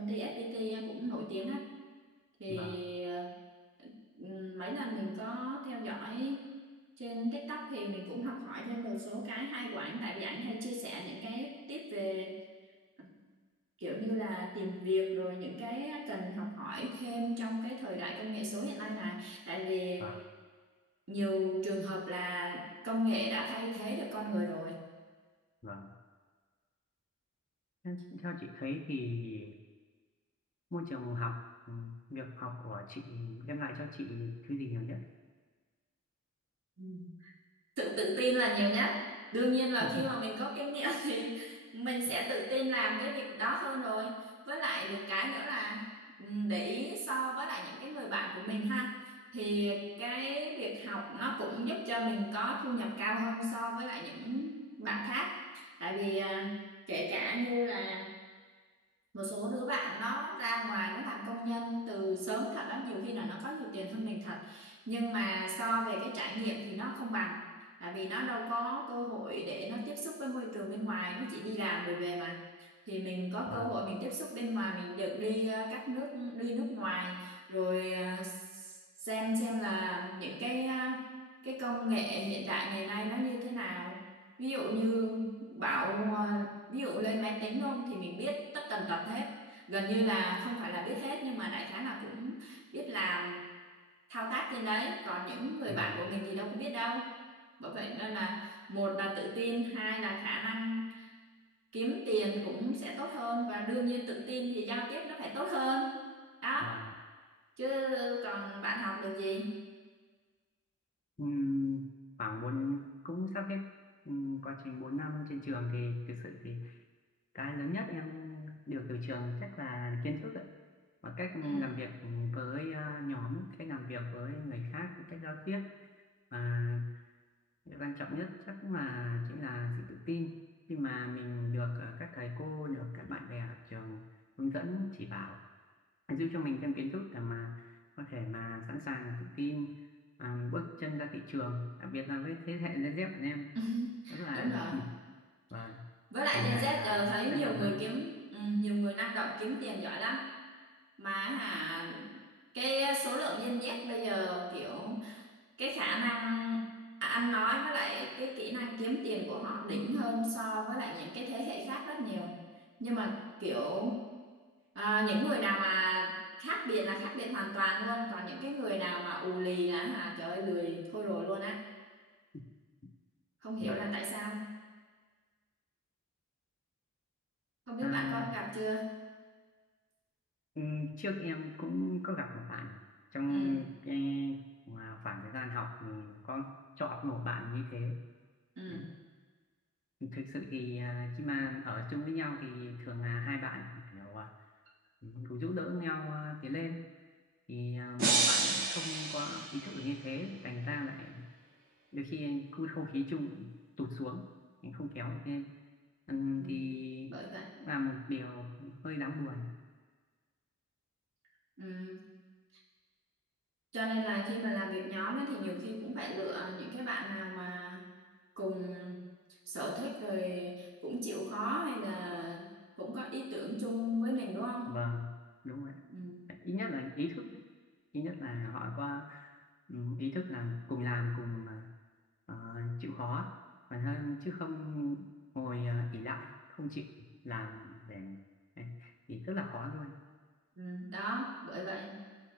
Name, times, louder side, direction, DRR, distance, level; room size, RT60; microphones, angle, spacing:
voice 1, 0.0-1.7 2.4-3.4 3.8-6.5 7.0-12.4 13.0-13.1 13.8-20.2 21.1-24.8 36.8-37.2 37.8-44.2 44.5-45.9 46.2-49.0 49.3-56.6 56.9-58.1 59.1-67.5 67.8-78.4 79.0-81.1 81.4-84.1 84.4-93.5 94.1-97.1 97.6-100.9 101.7-105.9 106.4-106.8 107.6-109.6 121.4-121.7 143.5-144.8 146.1-150.3 151.0-152.2 152.5-155.2 155.6-156.7 157.0-162.4 162.8-164.0 164.7-171.6 173.4-174.5 177.7-178.9 183.3-183.6 188.6-188.9 206.4-206.6 207.1-207.5 211.6-212.1 213.7-217.9 218.4-219.1 219.5-222.5 222.8-224.7 225.9-226.3 240.6-241.9, right 1 dB, 65° right, -4 dB, 1.7 m, -35 dB
voice 2, 2.5-2.8 20.0-20.2 25.6-25.9 27.8-29.5 30.7-31.4 31.7-35.0 39.8-40.1 73.5-73.7 95.7-96.0 106.6-106.9 111.2-111.9 112.2-113.7 114.0-116.7 117.3-120.5 121.0-125.7 126.3-126.9 127.7-130.4 130.7-134.0 134.4-135.4 136.1-139.8 140.2-143.5 144.1-144.9 145.5-145.8 146.3-147.9 172.3-172.4 172.8-172.9 173.6-173.8 177.8-178.4 180.6-182.8 183.1-188.0 188.7-188.9 190.0-194.3 195.0-196.8 197.5-201.3 201.9-203.5 203.8-204.3 204.6-205.6 206.1-207.2 207.6-209.5 224.7-225.1 225.4-225.8 226.3-227.4 227.9-229.4 229.7-231.7 232.3-233.3 233.7-235.1 235.3-238.2 238.6-240.0, left 2 dB, 40° left, 3 dB, 0.9 m, -38 dB
sound 1, 198.0-200.1, right 3 dB, 45° right, 1.1 m, -31 dB
21.5 x 7.3 x 2.3 m, 1.4 s
head